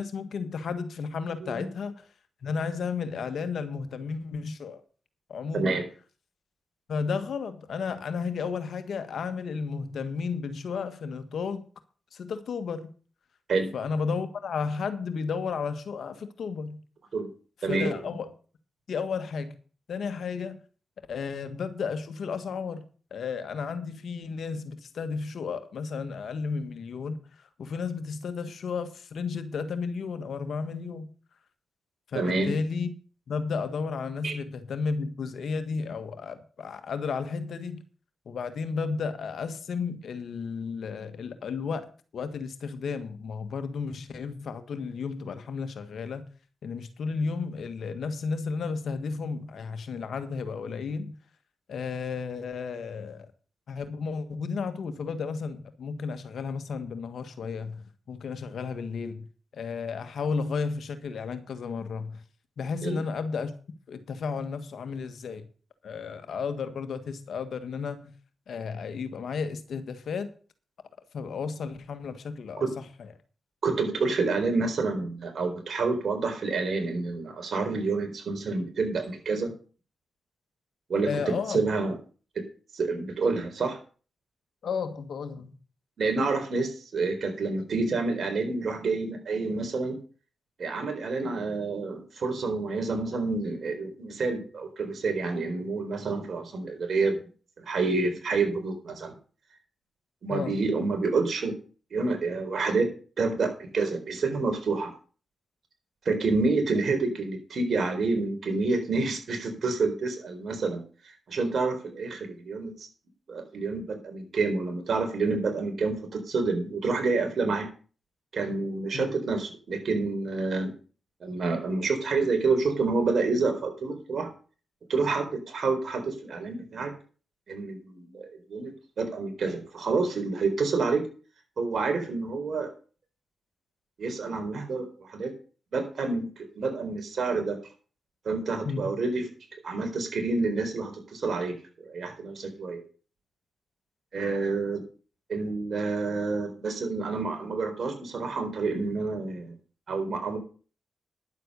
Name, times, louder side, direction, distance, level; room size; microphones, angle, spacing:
voice 1, 0.0-2.0 2.4-4.8 5.3-5.8 6.9-11.6 12.1-12.9 13.7-16.8 17.7-18.3 18.9-19.5 19.9-20.6 21.1-22.8 23.1-31.1 32.1-32.9 33.3-37.8 38.2-46.3 46.6-51.1 51.7-53.3 53.7-59.3 59.5-62.2 62.6-63.5 63.9-65.5 65.8-68.1 68.5-70.3 71.1-73.1 81.1-81.6 84.6-85.5 100.3-100.6 118.9-119.1 138.6-138.9, left 5 dB, 75° left, 1.6 m, -33 dB
voice 2, 5.5-5.9 13.5-13.7 17.1-17.3 17.6-18.0 32.1-32.6 34.2-34.4 62.8-63.0 72.6-72.7 73.6-79.5 80.9-81.9 82.7-83.8 86.0-90.0 90.6-97.2 97.6-99.1 100.2-101.6 101.9-104.9 106.0-112.9 113.3-117.7 118.3-120.7 121.2-124.3 124.9-126.9 127.5-128.7 129.0-131.1 131.6-132.7 134.0-135.3 135.7-137.6 138.2-139.2 139.6-142.8 144.1-144.8 145.3-149.5 149.9-150.4, right 3 dB, 65° right, 4.2 m, -28 dB
11.0 x 7.8 x 6.9 m
cardioid pair, 50°, 0 cm